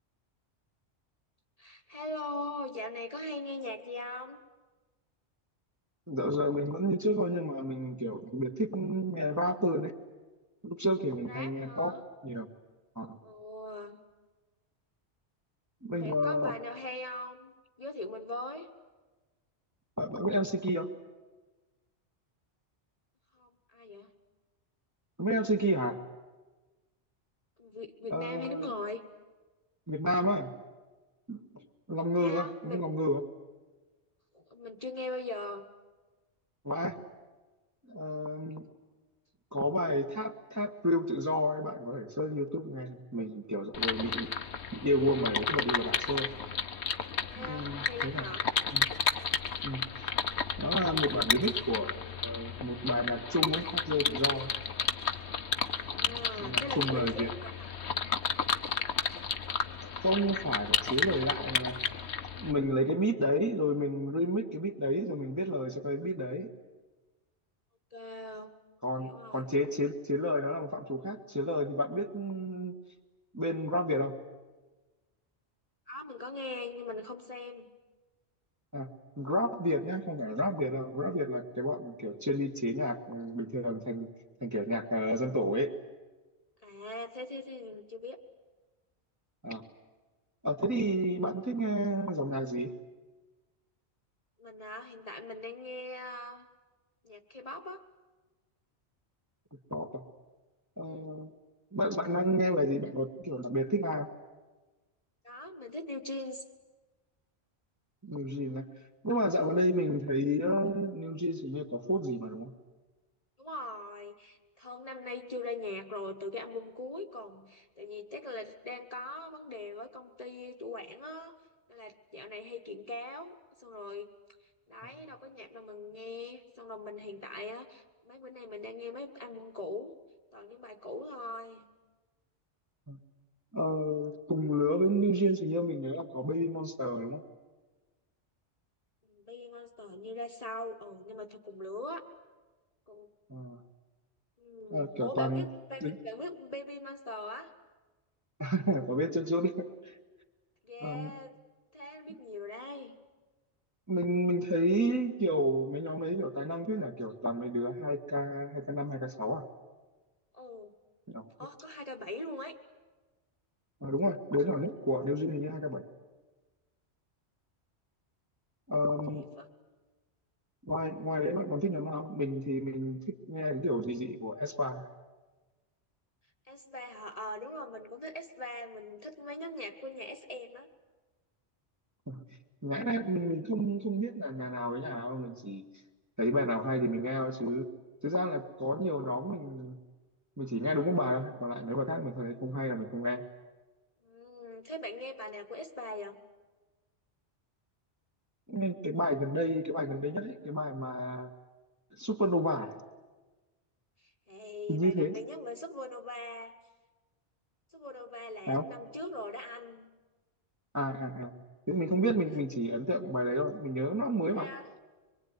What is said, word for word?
Hello, dạo này có hay nghe nhạc gì không? Dạo giờ mình vẫn như trước thôi, nhưng mà mình kiểu đặc biệt thích nghe rap hơn đấy. Lúc trước thì mình hay Rap nghe pop hả? nhiều. Ờ, Ồ, mình bạn có ờ, bài nào hay không? Giới thiệu mình với. bạn, bạn biết em xê ca không? Không, ai vậy? Bạn biết em xê ca hả? Việt, Việt Nam hay nước Ờ, ngoài? Việt Nam á, Long Ngư á, Hả? bạn biết Mình Long Ngư không? mình chưa nghe bao giờ. Vãi. Ờ, có bài tháp tháp real tự do ấy, bạn có thể search YouTube nghe. Mình kiểu dạo giờ bị bị yêu guông bài đấy, cứ bật đi bật lại suốt. Thế, Ừm, hay thế lắm là hả? ừm, ừm. Nó là một bản remix của ờ, một bài nhạc Trung ấy, tháp rơi tự do ấy. À, Nhạc thế là Trung của lời bạn Việt. viết vậy hả? Không phải, phải chiếu lời lại mà. Mình lấy cái beat đấy rồi mình remix cái beat đấy rồi mình viết lời cho cái beat đấy. Ok, còn hiểu còn rồi. chế chế chế lời nó là một phạm trù khác. Chế lời thì bạn biết ừm, bên rap Việt không? Đó, mình có nghe nhưng mình không xem. À, rap Việt nhá, không phải rap Việt đâu. Rap Việt là cái bọn kiểu chuyên đi chế nhạc ừm, bình thường thành thành kiểu nhạc ờ, dân tổ ấy. À, thế thế thế thì mình chưa biết. À. Ờ, thế thì bạn thích nghe dòng nhạc gì? Mình à, hiện tại mình đang nghe à, nhạc K-pop á. Có không? Ờ, Ừ. bạn bạn đang nghe bài gì, bạn có kiểu đặc biệt thích ai không? Đó, mình thích New Jeans. New Jeans này, nhưng mà dạo gần Ừ. đây mình thấy uh, New Jeans hình như có phốt gì mà đúng không? Đúng rồi, hơn năm nay chưa ra nhạc rồi từ cái album cuối còn tại vì chắc là đang có vấn đề với công ty chủ quản á nên là dạo này hay kiện cáo xong rồi đấy đâu có nhạc đâu mình nghe xong rồi mình hiện tại á mấy bữa nay mình đang nghe mấy album cũ toàn những bài cũ thôi. Ờ, cùng lứa với New Jeans hình như mình nhớ là có Baby Monster đúng không? Baby Monster như ra sau ừ, nhưng mà thôi cùng lứa cùng Ờ, ừ. ờ, kiểu Ủa bạn biết toàn bạn biết bạn biết Baby Monster á? có biết chút chút. Ờ, Yeah, thế biết nhiều đây. mình mình thấy kiểu mấy nhóm đấy kiểu tài năng thế, là kiểu toàn mấy đứa hai k hai k năm hai k sáu à? Ồ, Nhỏ thế. ồ có hai k bảy luôn ấy. À, đúng rồi, đứa nhỏ nhất của New Jeans hình như hai k bảy. Ờ, Kỳ phết. ngoài ngoài đấy bạn còn thích nhóm nào không? Mình thì mình thích nghe cái kiểu dị dị của aespa. ét ba hả? Ờ đúng rồi, mình cũng thích ét ba, mình thích mấy nhóm nhạc của nhà ét em á. Nhã này mình mình không không biết là nhà nào với nhà nào, mình chỉ thấy bài nào hay thì mình nghe thôi, chứ thực ra là có nhiều nhóm mình mình chỉ nghe đúng một bài thôi, còn lại mấy bài khác mình thấy không hay là mình không nghe. Ừm, thế bạn nghe bài nào của ét ba vậy? Nên cái bài gần đây cái bài gần đây nhất ấy, cái bài mà Supernova à? Hey, Hình như bài gần thế đây nhất với Supernova. Supernova là phải không? năm trước rồi đó anh. À à à, thế mình không biết, mình mình chỉ ấn tượng bài đấy thôi, mình nhớ nó mới Thế mà. à?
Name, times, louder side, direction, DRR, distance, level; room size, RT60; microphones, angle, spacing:
voice 1, 1.6-4.4 11.3-12.0 13.2-14.0 16.0-18.7 23.3-24.1 27.6-29.0 32.2-32.8 34.3-35.6 47.3-48.4 55.7-57.8 67.9-68.5 69.0-69.5 75.9-77.7 86.6-88.2 94.4-96.5 97.0-97.8 100.8-101.1 105.2-106.4 109.4-109.6 113.4-121.3 121.7-124.1 124.7-129.9 130.3-131.7 139.0-142.0 142.9-143.1 144.4-147.5 150.6-151.4 151.7-152.9 160.3-160.7 161.4-162.6 169.2-169.5 176.5-180.7 194.0-196.2 204.3-206.5 207.7-209.9 214.3-214.7, left 2 dB, 35° left, 4 dB, 1.3 m, -41 dB
voice 2, 6.1-9.9 10.6-11.9 12.2-12.5 12.9-13.2 15.8-16.5 20.0-20.9 25.2-26.0 28.1-28.7 29.9-30.5 31.3-33.2 36.6-37.0 37.9-38.7 39.5-44.3 44.7-46.3 47.4-48.3 48.7-48.8 49.6-49.8 50.6-54.5 56.1-57.3 59.8-61.8 62.4-66.5 68.8-72.7 73.3-74.1 78.7-78.9 79.2-84.1 84.4-85.7 89.4-89.7 90.4-92.7 99.7-100.0 100.8-101.3 101.7-104.1 108.0-108.7 109.0-112.5 124.8-124.9 132.9-133.0 133.5-137.2 143.3-143.6 144.7-145.4 145.8-146.0 148.4-149.9 150.8-151.1 153.9-159.4 161.1-161.3 163.8-165.9 168.7-169.3 170.6-173.0 173.3-174.9 182.1-182.2 182.6-185.6 186.2-187.7 188.0-189.8 190.4-193.2 198.5-201.3 202.0-202.7 204.7-205.2 208.5-208.6 210.7-211.3 211.7-214.5, equal, 15° right, 2 dB, 1.6 m, -31 dB
sound 1, 43.7-62.5, left 6 dB, 75° left, 1.3 m, -33 dB
24.5 x 23.0 x 9.5 m, 1.2 s
omnidirectional pair, 1.2 m